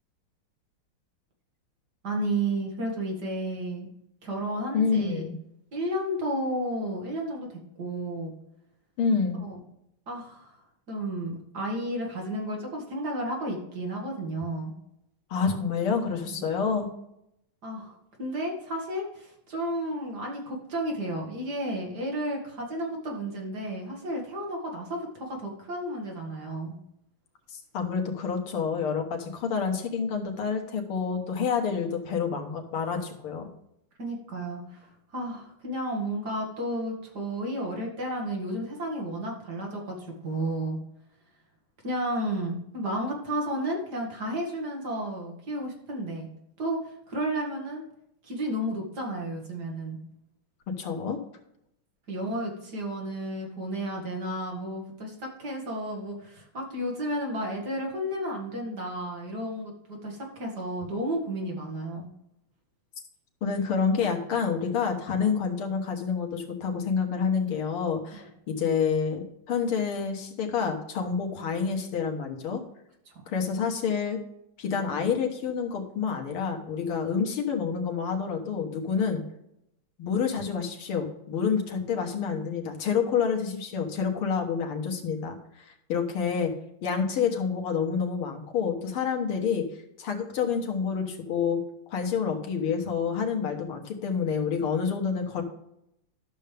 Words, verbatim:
아니, 그래도 이제 결혼한 지 음, 일 년도, 일 년 정도 됐고, 음, 어, 아, 좀 아이를 가지는 걸 조금씩 생각을 하고 있긴 하거든요. 아, 정말요? 그러셨어요? 아, 근데 사실 좀, 아니, 걱정이 돼요. 이게 애를 가지는 것도 문제인데, 사실 태어나고 나서부터가 더 큰 문제잖아요. 아무래도 그렇죠. 여러 가지 커다란 책임감도 따를 테고, 또 해야 될 일도 배로 많, 많아지고요. 그니까요. 아, 그냥 뭔가 또 저희 어릴 때랑은 요즘 세상이 워낙 달라져가지고, 그냥 마음 같아서는 그냥 다 해주면서 키우고 싶은데, 또 그러려면은 기준이 너무 높잖아요, 요즘에는. 그렇죠. 그 영어 유치원을 보내야 되나, 뭐부터 시작해서, 뭐, 아, 또 요즘에는 막 애들을 혼내면 안 된다, 이런 것부터 시작해서 너무 고민이 많아요. 저는 그런 게 약간 우리가 다른 관점을 가지는 것도 좋다고 생각을 하는 게요. 이제 현재 시대가 정보 과잉의 시대란 말이죠. 그쵸. 그래서 사실 비단 아이를 키우는 것뿐만 아니라 우리가 음식을 먹는 것만 하더라도 누구는 물을 자주 마십시오. 물은 절대 마시면 안 됩니다. 제로 콜라를 드십시오. 제로 콜라 몸에 안 좋습니다. 이렇게 양측의 정보가 너무너무 많고 또 사람들이 자극적인 정보를 주고 관심을 얻기 위해서 하는 말도 많기 때문에 우리가 어느 정도는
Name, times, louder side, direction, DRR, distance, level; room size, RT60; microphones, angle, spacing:
voice 1, 2.0-3.9 4.2-5.3 5.7-8.3 9.4-9.6 10.1-10.6 10.9-14.8 16.4-16.5 17.6-26.8 34.0-40.8 41.8-46.3 46.6-47.8 48.2-50.0 52.1-62.1 68.1-68.3 73.1-73.2 89.3-89.4, right 1 dB, 50° right, 0 dB, 2.4 m, -32 dB
voice 2, 4.7-5.4 9.0-9.4 15.3-16.9 27.5-33.5 50.8-51.2 63.4-72.6 73.3-74.2 74.6-79.2 80.0-86.5 86.8-89.6 90.0-95.4, left 6 dB, 85° left, 3 dB, 2.2 m, -28 dB
11.5 x 6.8 x 3.4 m, 0.79 s
omnidirectional pair, 2.3 m